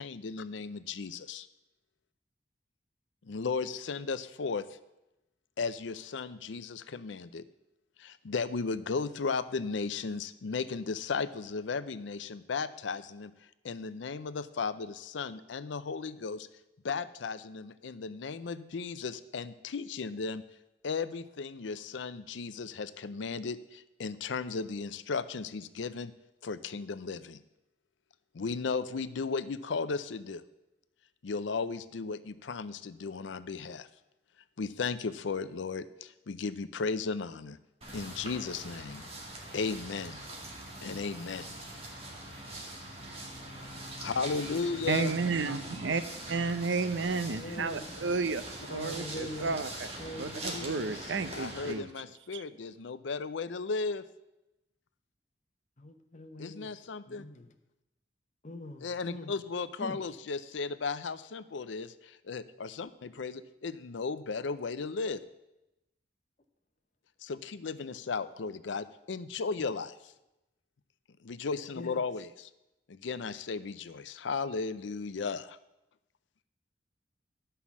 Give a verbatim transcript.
in the name of Jesus. And Lord, send us forth as your son Jesus commanded, that we would go throughout the nations, making disciples of every nation, baptizing them in the name of the Father, the Son, and the Holy Ghost, baptizing them in the name of Jesus and teaching them everything your son Jesus has commanded in terms of the instructions he's given for kingdom living. We know if we do what you called us to do, you'll always do what you promised to do on our behalf. We thank you for it, Lord. We give you praise and honor. In Jesus' name, amen and amen. Hallelujah. Amen. Amen. Amen. And hallelujah. Glory to God. What a word. Thank you. I heard in my spirit, there's no better way to live. Isn't that something? Mm-hmm. And it goes what Carlos just said about how simple it is, uh, or something praise it. It's no better way to live. So keep living this out, glory to God. Enjoy your life. Rejoice in the yes. Lord always. Again, I say rejoice. Hallelujah.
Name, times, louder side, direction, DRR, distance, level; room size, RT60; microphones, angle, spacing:
voice 1, 0.0-1.5 3.2-4.7 5.6-7.4 8.0-13.3 13.6-16.5 16.8-20.4 20.8-26.1 26.4-27.4 28.3-30.4 31.2-33.9 34.6-37.6 37.9-39.0 39.5-40.2 40.8-41.6 44.0-45.1 51.3-54.0 56.4-57.3 58.8-65.2 67.2-70.1 71.2-72.5 72.9-75.6, left 4 dB, 80° left, 14 dB, 0.5 m, -35 dB
sound 1, 37.8-51.7, right 1 dB, 35° right, 2.0 m, -43 dB
voice 2, 44.9-46.0 46.3-48.4 48.7-49.9 50.2-51.9 52.3-52.4, right 4 dB, 80° right, 12 dB, 0.6 m, -32 dB
voice 3, 47.3-48.2 48.6-49.6 50.0-51.2 55.8-56.7 57.1-57.5 58.4-59.3 59.8-60.0 71.8-71.9, left 1 dB, 40° left, 7 dB, 0.9 m, -43 dB
11.5 x 5.6 x 7.2 m, 0.93 s
head